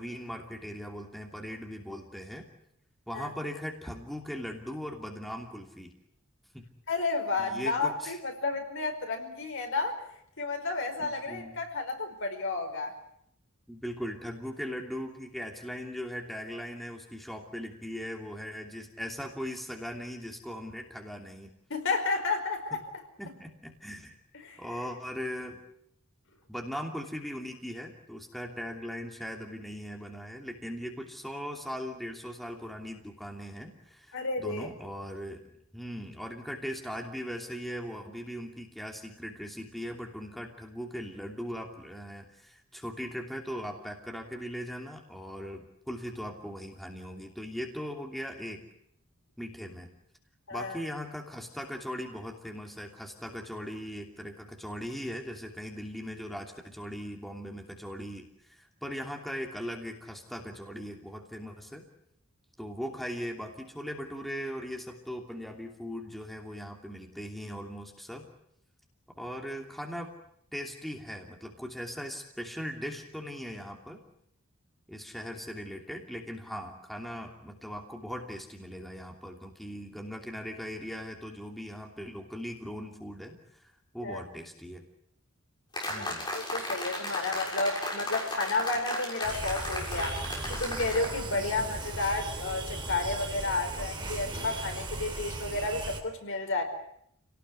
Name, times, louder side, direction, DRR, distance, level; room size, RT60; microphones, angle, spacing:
voice 1, 0.0-2.5 3.1-5.9 6.5-6.7 7.4-8.2 11.0-11.6 13.7-21.5 23.2-24.2 24.6-25.6 26.5-35.4 35.7-48.6 49.4-49.9 50.5-61.9 62.6-68.3 69.2-70.1 70.5-74.0 74.9-84.8 85.9-86.3 91.3-91.7, equal, ahead, 2 dB, 2.9 m, -39 dB
voice 2, 6.9-10.0 10.4-12.9 21.7-22.8 24.4-24.6 34.1-34.7 50.5-50.8 84.0-84.2 85.9-96.6, left 3 dB, 60° left, 5 dB, 5.1 m, -31 dB
sound 1, 85.7-91.1, left 1 dB, 20° left, 6.9 m, -35 dB
sound 2, 89.2-96.0, right 2 dB, 20° right, 3.4 m, -37 dB
28.5 x 18.5 x 9.7 m, 0.73 s
head